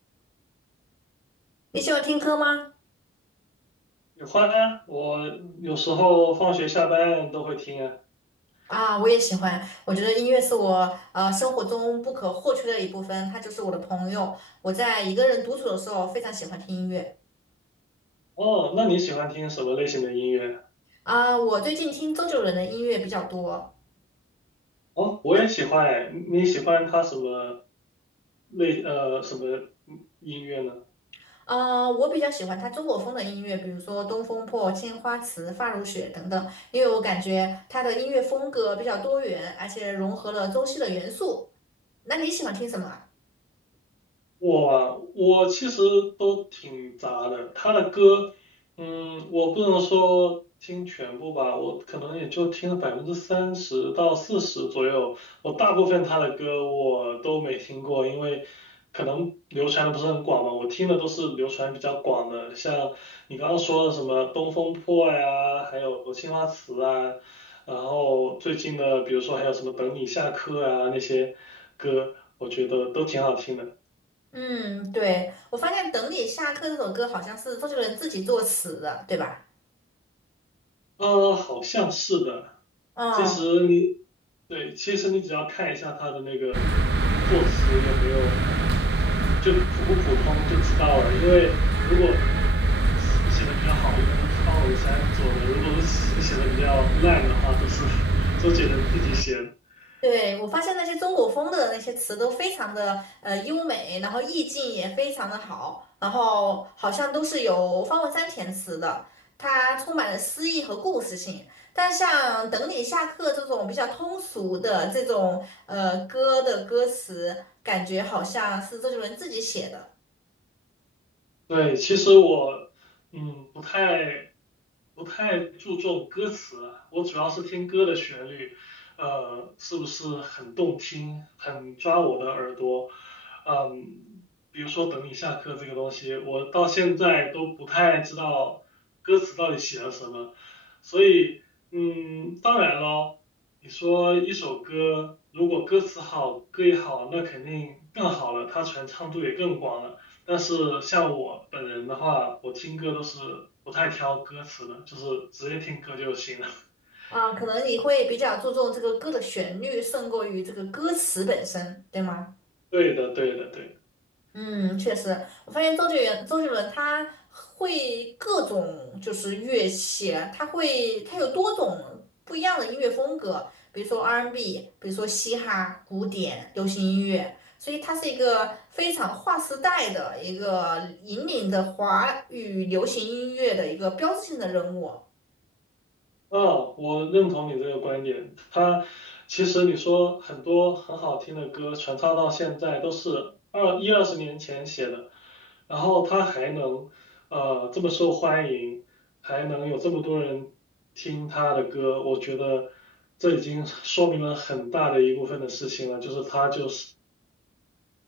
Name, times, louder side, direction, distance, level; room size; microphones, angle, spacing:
voice 1, 1.7-2.7 8.7-17.1 21.1-23.6 25.3-25.4 31.5-41.4 42.0-43.0 74.3-79.4 83.0-83.4 100.0-109.1 109.4-119.8 157.1-162.3 164.3-172.0 172.3-173.5 173.7-177.3 177.6-185.0, equal, 15° left, 4.7 m, -26 dB
voice 2, 4.2-7.9 18.4-20.6 25.0-27.5 28.5-29.6 29.9-30.0 30.2-30.8 44.4-48.3 48.8-50.4 50.6-73.7 81.0-82.5 83.1-83.9 84.5-86.6 87.3-88.8 89.1-92.2 93.0-99.5 121.5-122.6 123.1-124.2 125.0-134.2 134.5-138.5 139.0-141.3 141.7-143.1 143.6-145.1 145.3-153.4 153.7-156.6 156.9-157.2 162.7-163.7 186.3-196.8 197.3-198.7 199.2-200.4 201.0-202.6 203.2-206.8, left 1 dB, 35° left, 3.9 m, -25 dB
sound 1, 86.5-99.2, right 2 dB, 60° right, 0.9 m, -22 dB
16.5 x 11.5 x 2.6 m
head